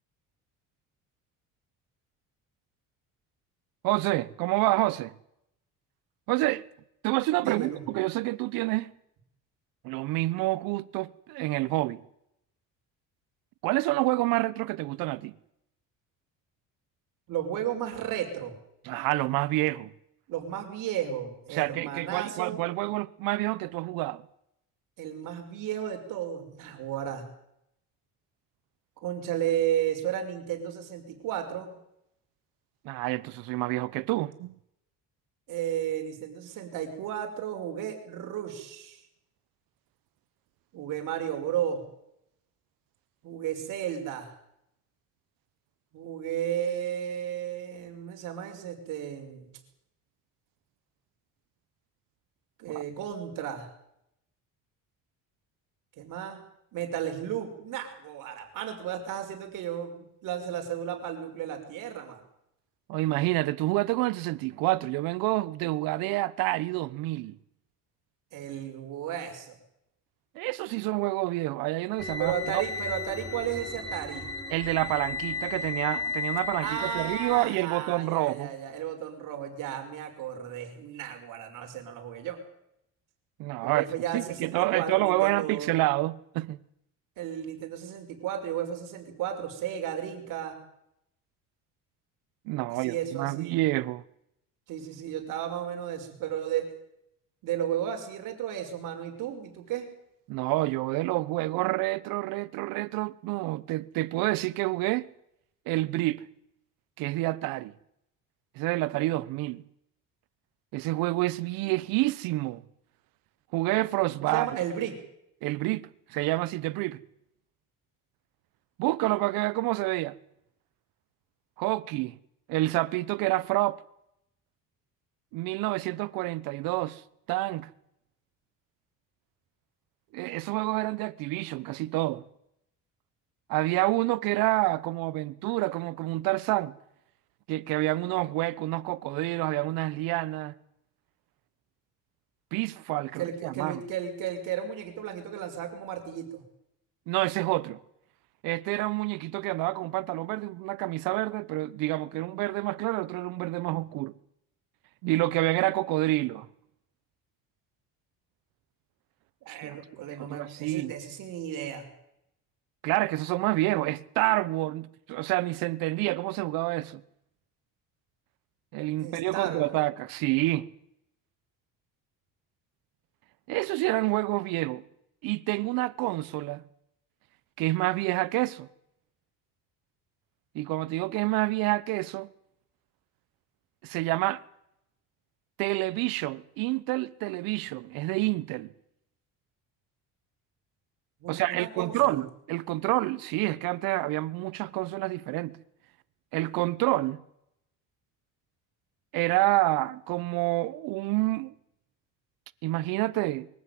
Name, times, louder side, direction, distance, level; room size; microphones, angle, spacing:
voice 1, 3.8-5.1 6.3-6.6 7.0-8.9 9.8-12.0 13.6-15.3 18.8-19.9 21.5-24.2 32.8-34.5 52.7-52.8 62.9-67.4 70.3-72.6 74.5-78.5 83.4-83.8 84.1-86.6 92.5-94.0 100.3-105.1 105.7-106.2 107.0-107.7 108.6-109.6 110.7-112.6 113.5-114.5 115.4-117.0 118.8-120.1 121.6-122.1 122.5-123.8 125.3-127.0 127.3-127.7 130.1-132.2 133.5-136.7 137.5-140.5 142.5-143.8 147.1-147.8 148.4-154.1 155.0-156.5 159.5-159.8 160.2-160.9 162.8-167.0 168.7-170.7 173.5-174.8 175.2-176.6 177.6-178.7 180.5-182.3 183.8-184.4 185.6-188.7 191.3-195.6 196.3-197.2 199.1-201.5 202.6-203.5, right 19 dB, 85° right, 1.1 m, -28 dB
voice 2, 7.4-7.8 17.3-18.5 20.3-22.6 25.0-27.2 29.0-31.8 35.5-39.0 40.7-41.8 43.2-44.3 45.9-49.5 52.6-53.7 56.0-56.4 56.7-62.2 68.3-69.6 72.2-74.3 76.6-82.4 83.6-85.8 87.2-90.6 92.7-93.6 94.7-96.7 97.4-99.9 114.2-114.9 143.1-146.4 159.4-161.9 169.0-169.8 191.2-192.2, right 10 dB, 65° right, 5.7 m, -33 dB
sound 1, 72.0-77.5, left 4 dB, ahead, 5.3 m, -34 dB
23.5 x 14.5 x 9.5 m
cardioid pair, 145°, 33 cm